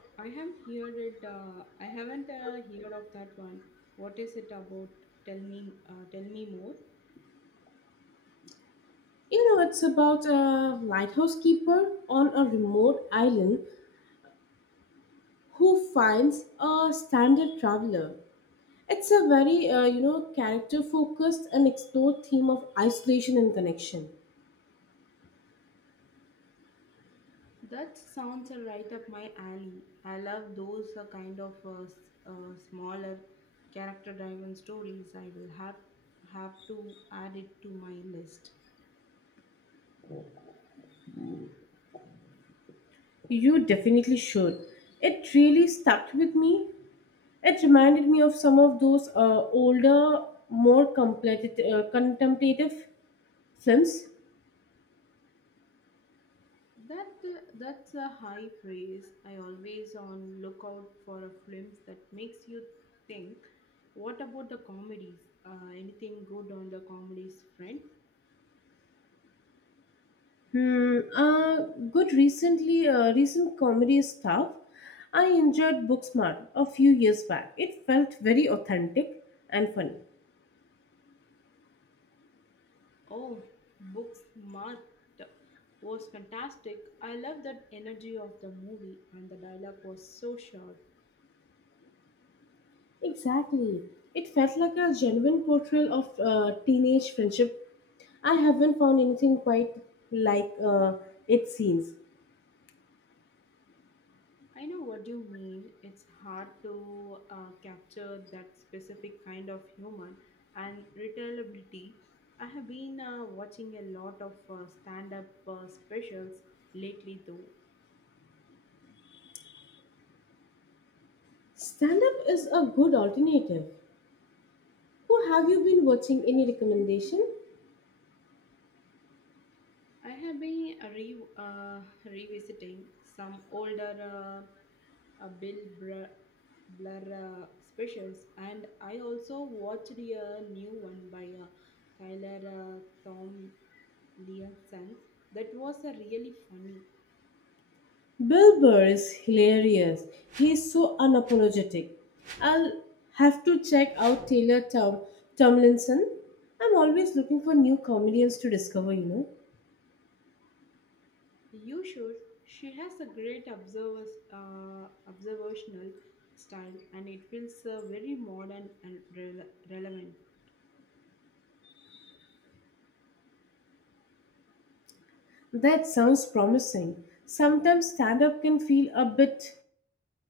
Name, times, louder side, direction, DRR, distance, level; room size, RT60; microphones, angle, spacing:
voice 1, 0.2-3.6 4.0-4.9 5.3-6.8 8.4-8.5 27.6-31.9 32.2-33.2 33.7-35.8 36.2-38.4 40.0-41.5 41.9-42.4 43.2-43.3 56.8-62.6 63.1-63.5 64.0-65.2 65.4-67.8 83.1-83.4 83.8-84.1 84.3-84.8 85.2-85.3 85.8-90.8 104.5-108.5 108.7-110.3 110.5-111.9 112.4-116.4 116.7-117.5 130.0-132.9 133.2-134.5 135.2-136.1 136.7-137.5 137.8-141.7 142.0-143.5 144.2-145.0 145.3-146.8 161.5-162.2 162.5-166.0 166.5-170.1, left 1 dB, 35° left, 7 dB, 0.7 m, -42 dB
voice 2, 9.3-13.6 15.5-18.1 18.9-24.1 43.3-44.6 45.0-46.6 47.4-50.2 50.5-52.7 53.7-54.0 70.5-74.5 74.8-79.0 79.5-80.0 93.0-93.8 94.1-97.5 98.2-99.7 100.1-100.9 101.3-101.8 121.6-123.6 125.1-127.3 148.2-150.0 150.4-151.8 152.4-152.7 153.1-155.0 155.4-156.1 156.6-159.3 171.9-172.0 175.5-176.9 177.3-179.6, left 3 dB, 70° left, 7 dB, 0.4 m, -23 dB
sound 1, 150.2-150.6 151.2-151.4 152.2-152.5 153.8-154.4, right 4 dB, 45° right, 1.0 m, -45 dB
12.5 x 4.5 x 2.2 m, 0.63 s
head